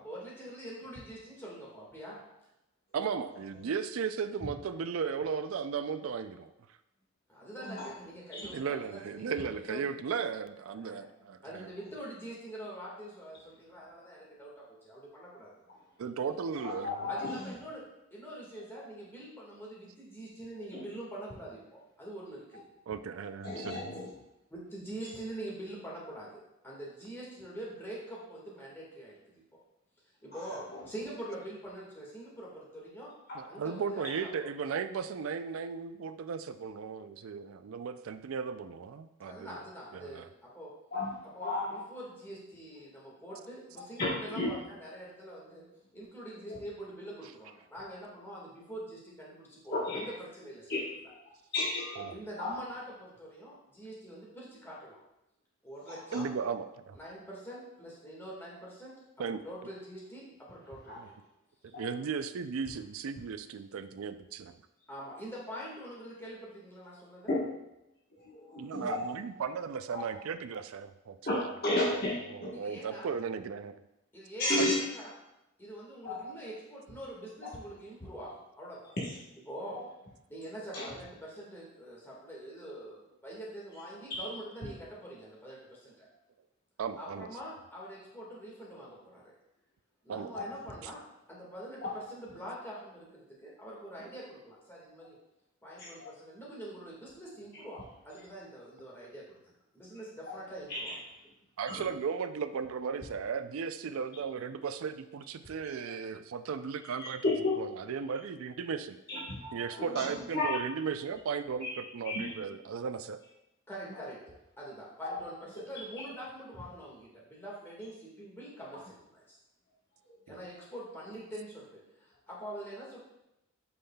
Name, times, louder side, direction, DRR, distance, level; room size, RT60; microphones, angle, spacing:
voice 1, 0.0-2.2 7.3-9.8 10.7-11.1 11.4-15.5 17.1-17.8 18.1-22.6 23.5-24.1 24.5-26.3 26.6-29.1 30.2-33.1 33.5-34.5 39.3-40.7 41.3-45.7 45.9-50.8 52.1-55.0 55.6-56.3 56.9-58.9 59.4-61.1 64.9-67.3 72.5-73.1 74.1-75.1 75.6-78.9 79.5-79.8 80.3-86.1 87.0-89.3 90.0-91.0 91.3-95.2 95.6-101.0 103.8-104.0 113.7-114.2 114.6-119.4 120.3-123.0, right 1 dB, 10° left, -5 dB, 1.7 m, -45 dB
voice 2, 2.9-6.5 8.5-11.7 16.0-17.0 22.9-23.8 33.3-39.6 39.9-40.3 52.0-52.1 56.1-57.0 59.2-59.4 61.0-61.1 61.8-64.5 68.6-71.5 71.9-72.0 72.3-73.8 74.6-74.7 86.8-87.3 90.1-90.5 90.8-90.9 101.6-107.2 107.6-109.0 109.5-113.2 120.3-120.4, right 6 dB, 85° right, 11 dB, 0.4 m, -36 dB
voice 3, 16.6-17.5 23.4-24.1 30.3-30.6 40.9-41.8 44.0-44.1 44.3-44.5 46.5-46.6 49.7-50.1 50.7-50.8 51.5-52.5 55.9-56.2 60.9-61.0 61.7-61.9 67.3-67.4 68.3-69.1 69.9-70.0 71.3-72.1 72.4-72.5 74.4-74.8 76.0-76.2 79.0-79.1 79.7-79.8 80.7-80.9 84.1-84.2 90.3-90.6 95.8-96.1 100.3-100.4 100.7-100.8 101.7-101.9 105.9-106.0 107.0-107.5 109.1-110.6 111.6-111.7 112.0-112.3 115.0-115.2 120.1-120.2, left 2 dB, 50° left, -6 dB, 1.3 m, -33 dB
8.5 x 5.5 x 2.3 m, 0.90 s
head